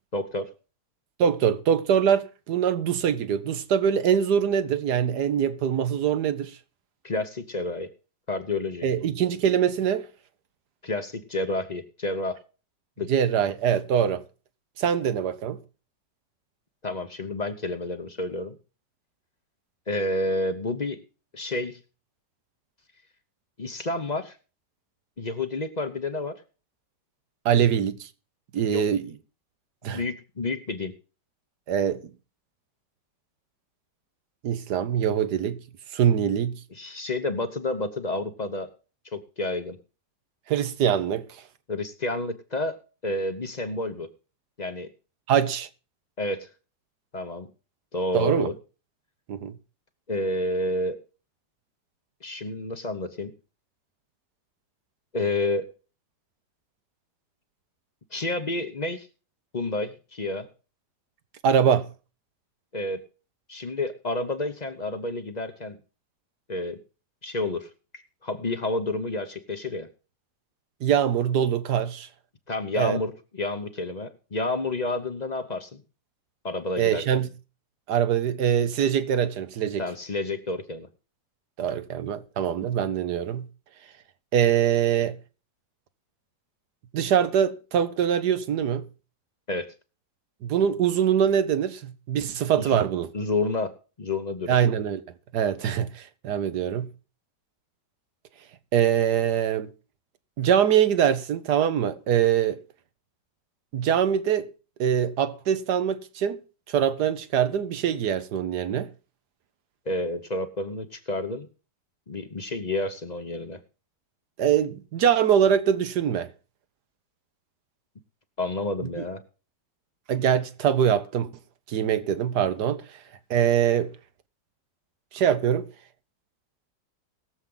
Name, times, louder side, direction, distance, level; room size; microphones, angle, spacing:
voice 1, 0.1-0.5 7.0-7.9 8.3-8.9 10.8-12.4 13.0-13.1 16.8-18.6 19.9-21.0 21.3-21.8 23.6-24.4 25.2-26.4 28.7-28.9 29.9-30.9 36.7-38.7 39.1-39.8 41.7-44.1 44.6-44.9 46.2-46.5 47.1-47.5 47.9-48.5 50.1-51.0 52.2-53.3 55.1-55.7 58.1-59.1 59.5-60.5 62.7-63.0 63.5-65.8 66.5-66.8 67.2-67.7 68.2-69.9 72.5-75.8 76.4-77.2 79.8-80.9 89.5-89.7 92.5-92.8 93.1-93.7 94.0-94.6 109.9-111.5 112.1-113.6 118.4-119.2, left 2 dB, 35° left, 0.8 m, -30 dB
voice 2, 1.2-6.5 8.8-10.1 13.1-14.2 14.8-15.6 27.4-28.0 28.5-29.1 29.8-30.0 31.7-32.0 34.4-35.6 35.9-36.6 40.5-41.3 45.3-45.7 48.1-48.5 49.3-49.5 61.4-61.9 70.8-72.1 72.8-73.0 76.8-77.3 77.9-79.8 81.6-83.5 84.3-85.2 86.9-88.9 90.4-93.1 94.5-95.0 95.3-96.9 98.7-99.7 100.4-102.6 103.7-104.5 104.8-106.4 106.7-108.9 114.4-116.3 120.1-121.3 121.7-122.8 123.3-123.9 125.1-125.7, right 9 dB, 70° right, 1.5 m, -23 dB
20.5 x 7.4 x 3.9 m
omnidirectional pair, 1.9 m